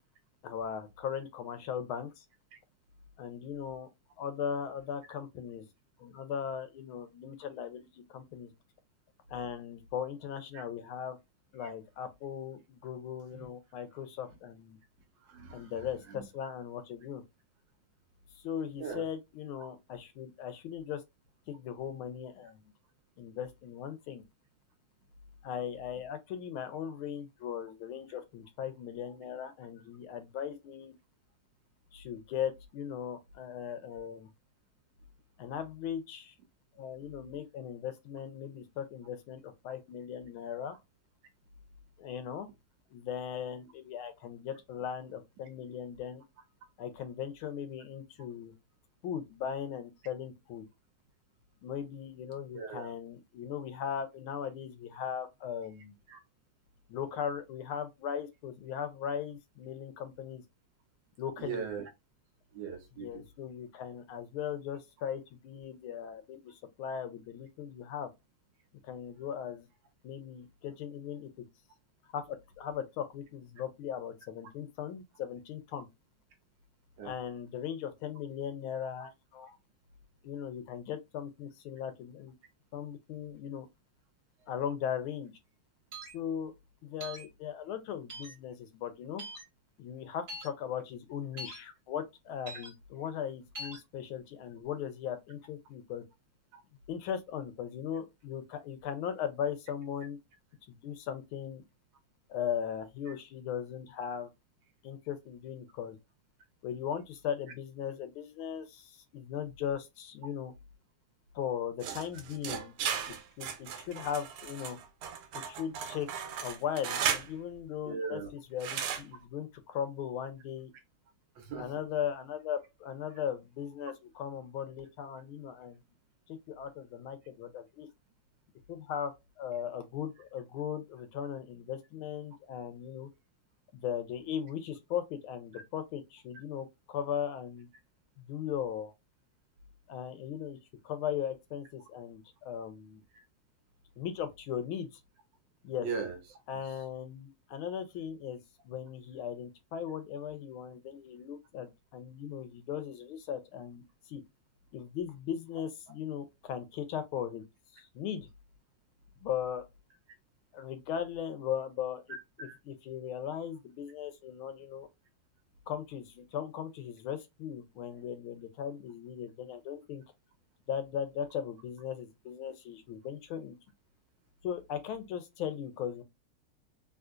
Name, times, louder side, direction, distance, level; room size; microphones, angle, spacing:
voice 1, 0.4-2.2 3.2-3.9 4.2-5.6 6.0-8.5 9.3-11.2 11.5-14.8 15.5-17.2 18.3-21.0 21.5-22.6 23.2-24.2 25.4-30.9 31.9-34.3 35.4-36.3 36.8-40.8 42.0-42.5 42.9-46.2 46.8-48.5 49.0-50.6 51.6-55.9 56.9-60.4 61.2-61.7 63.0-68.1 68.8-69.7 70.0-71.4 72.1-75.9 77.0-79.6 80.2-82.3 82.7-83.7 84.5-85.3 86.1-86.5 86.8-89.2 89.8-96.0 96.9-100.2 100.7-101.6 102.3-104.3 104.8-106.0 106.6-110.5 111.3-112.7 113.1-114.8 115.3-116.1 116.4-118.2 118.5-120.7 121.6-125.8 126.3-127.9 128.7-133.1 133.7-137.7 138.2-138.9 139.9-140.6 140.8-143.0 144.0-144.9 145.6-145.9 146.5-148.4 148.6-153.8 154.1-154.2 154.7-157.4 157.7-158.3 159.2-159.6 160.5-162.0 162.4-164.9 165.7-170.0 170.7-173.6 174.4-176.0, left 8 dB, 80° left, 1.5 m, -38 dB
voice 2, 15.2-16.3 18.8-19.1 52.5-52.9 56.1-56.2 61.4-61.9 62.5-63.3 77.0-77.1 79.0-79.1 96.5-96.6 117.9-118.3 121.3-121.7 135.5-135.6 143.1-143.2 145.8-146.4 162.1-162.6, right 5 dB, 70° right, 1.2 m, -40 dB
sound 1, 85.9-86.1 87.0-87.3 88.1-88.3 89.2-89.4 90.3-90.5 91.4-91.6 92.5-92.7 93.5-93.8, right 1 dB, 35° right, 1.2 m, -42 dB
sound 2, 111.8-117.3 118.6-119.0, right 8 dB, 90° right, 1.6 m, -35 dB
3.7 x 2.7 x 2.4 m
omnidirectional pair, 2.3 m